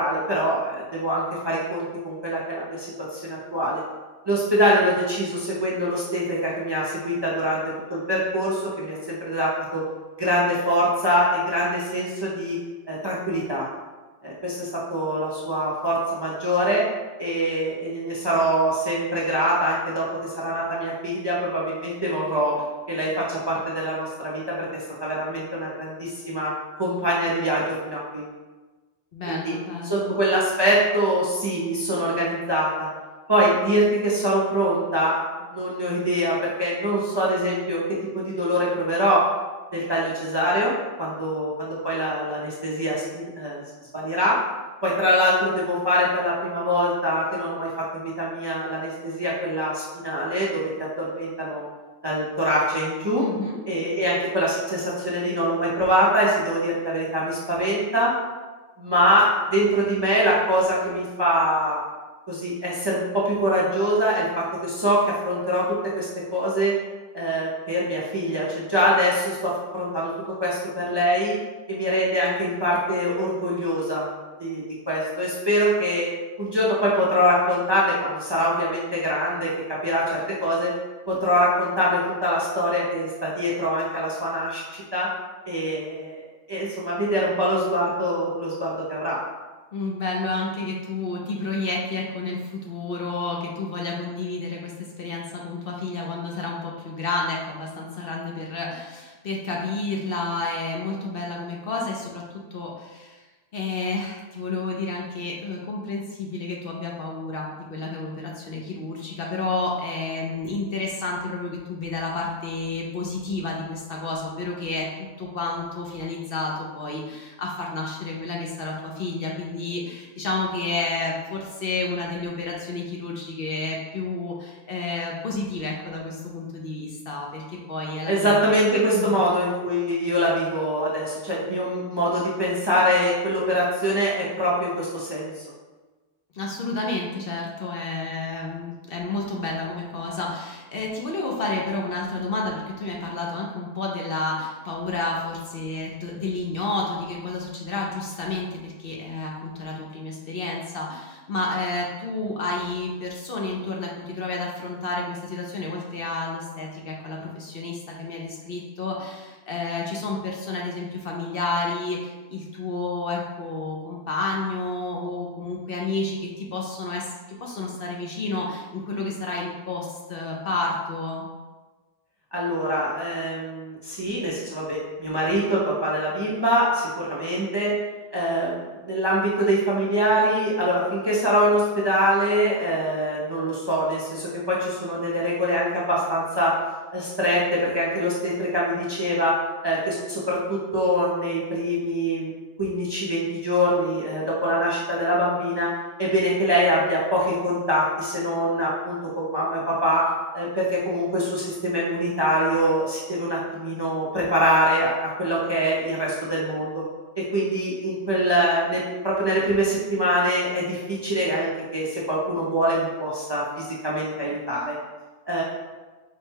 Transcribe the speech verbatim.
Però, ehm, devo anche fare i conti con quella che è la mia situazione attuale. L'ospedale l'ho deciso seguendo l'ostetrica che mi ha seguita durante tutto il percorso, che mi ha sempre dato grande forza e grande senso di, ehm, tranquillità. Ehm, questo è stato la sua forza maggiore, ehm, e gliene sarò sempre grata anche dopo che sarà nata mia figlia. Probabilmente vorrò che lei faccia parte della nostra vita perché è stata veramente una grandissima compagna di viaggio fino a qui. Quindi Bello, bello. sotto quell'aspetto sì, mi sono organizzata. Poi dirti che sono pronta, non ne ho idea, perché non so ad esempio che tipo di dolore proverò nel taglio cesareo, quando quando poi la l'anestesia si ehm, s svanirà. Poi tra l'altro devo fare per la prima volta, che non ho mai fatto in vita mia, l'anestesia quella spinale, dove ti addormentano dal torace in giù, Mh-mh. e e anche quella s sensazione lì non l'ho mai provata e se devo dirti la verità mi spaventa, ma dentro di me la cosa che mi fa così essere un po' più coraggiosa è il fatto che so che affronterò tutte queste cose, ehm, per mia figlia. Cioè già adesso sto affrontando tutto questo per lei e mi rende anche in parte orgogliosa di di questo e spero che un giorno poi potrò raccontarle, quando sarà ovviamente grande, che capirà certe cose, potrò raccontarle tutta la storia che sta dietro anche alla sua nascita, ehm, e insomma vedere un po' lo sguardo lo sguardo che avrà. Mh, bello anche che tu ti proietti, ecco, nel futuro, che tu voglia condividere questa esperienza con tua figlia quando sarà un po' più grande, ecco, abbastanza grande per per capirla. È molto bella come cosa e soprattutto, ehm, ti volevo dire anche, uhm, comprensibile che tu abbia paura di quella che è un'operazione chirurgica, però è, mhmm, interessante proprio che tu veda la parte positiva di questa cosa, ovvero che è tutto quanto finalizzato poi a far nascere quella che sarà tua figlia. Quindi diciamo che è forse una delle operazioni chirurgiche più, ehm, positive, ecco, da questo punto di vista, perché poi alla fine Esattamente questo modo in cui io la vivo adesso, cioè il mio modo di pensare quell'operazione è proprio in questo senso. assolutamente, certo, è è molto bella come cosa. Ehm, ti volevo fare però un'altra domanda, perché tu mi hai parlato anche un po' della paura forse d dell'ignoto, di che cosa succederà, giustamente perché, ehm, appunto è la tua prima esperienza, ma, ehm, tu hai persone intorno a cui ti trovi ad affrontare questa situazione, oltre all'ostetrica, ecco, alla professionista che mi hai descritto, ehm, ci son persone ad esempio familiari, il tuo, ecco, compagno o comunque amici che ti possono ess ti possono stare vicino in quello che sarà il post parto? Allora, ehm, sì, nel senso vabbè, mio marito, il papà della bimba, sicuramente. Ehm, nell'ambito dei familiari, allora finché sarò in ospedale, ehm, non lo so, nel senso che poi ci sono delle regole anche abbastanza, ehm, strette, perché anche l'ostetrica mi diceva, ehm, che s soprattutto nei primi quindici, venti giorni, ehm, dopo la nascita della bambina, è bene che lei abbia pochi contatti, se non appunto con mamma e papà, ehm, perché comunque il suo sistema immunitario si deve un attimino preparare a a quello che è il resto del mondo. E quindi in quel nel proprio nelle prime settimane è difficile anche che se qualcuno vuole mi possa fisicamente aiutare. Ehm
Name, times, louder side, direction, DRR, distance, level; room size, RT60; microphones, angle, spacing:
voice 1, 0.0-3.8 4.3-7.6 7.9-9.8 10.2-12.6 12.9-13.7 14.2-16.8 17.2-26.5 26.8-28.2 29.3-29.5 29.8-32.9 33.3-35.2 35.5-39.3 39.7-40.7 41.0-43.6 43.9-44.4 44.8-51.6 52.0-53.3 53.7-58.1 58.8-61.8 62.3-66.8 67.1-71.4 71.7-74.1 74.4-76.1 76.4-80.7 81.1-85.1 85.5-86.2 86.5-89.2 128.1-135.4 172.3-177.7 178.1-186.6 186.9-189.4 189.6-192.3 192.6-195.7 196.0-200.1 200.3-206.8 207.2-214.8 215.3-215.4, equal, 30° right, -6 dB, 0.6 m, -24 dB
voice 2, 29.1-30.2 53.2-53.6 89.7-102.2 102.5-103.2 103.5-128.6 128.9-129.1 136.3-167.1 167.4-171.3, left 3 dB, 60° left, -2 dB, 0.8 m, -30 dB
4.6 x 2.2 x 4.4 m, 1.3 s
omnidirectional pair, 1.2 m